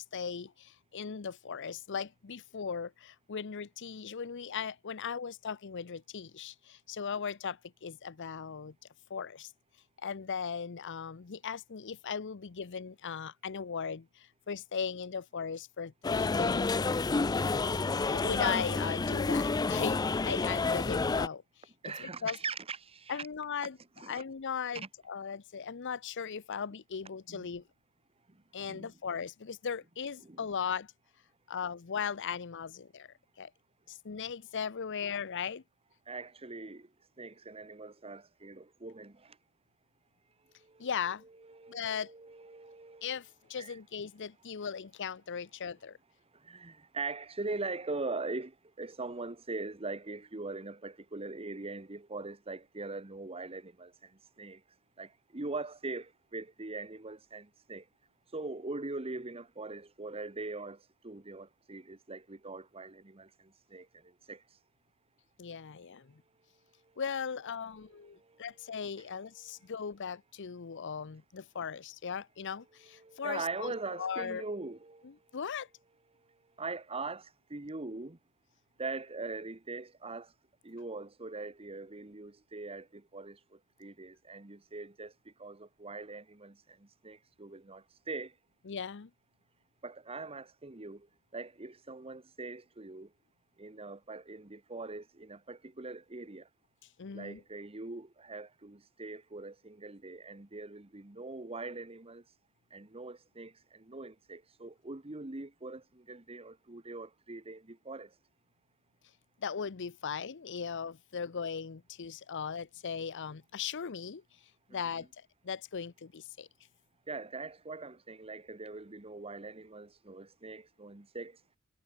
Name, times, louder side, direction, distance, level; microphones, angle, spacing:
voice 1, 0.0-8.7 9.1-9.5 10.0-16.7 18.1-21.4 22.0-22.4 23.1-23.8 24.1-27.6 28.5-30.9 31.5-33.1 33.4-33.5 33.9-35.6 40.8-41.2 41.7-42.1 43.0-46.0 65.4-66.1 67.0-73.7 74.0-74.4 75.3-75.7 88.7-89.1 97.0-97.4 109.4-114.2 114.7-115.1 115.4-116.5, left 6 dB, 55° left, 0.7 m, -38 dB
sound 1, 16.0-21.3, left 3 dB, 20° left, 0.3 m, -29 dB
voice 2, 21.8-23.3 24.0-24.2 24.7-24.9 27.3-27.5 28.3-29.0 30.2-30.5 36.1-36.9 37.2-39.4 40.6-40.9 41.4-43.2 43.6-43.8 46.3-54.6 55.0-57.9 58.3-64.4 68.0-68.7 72.8-75.1 76.6-78.2 78.8-80.3 80.6-88.3 89.8-91.1 91.3-93.1 93.6-96.5 97.1-102.2 102.7-108.1 114.7-115.1 117.1-121.4, right 3 dB, 25° right, 1.2 m, -42 dB
head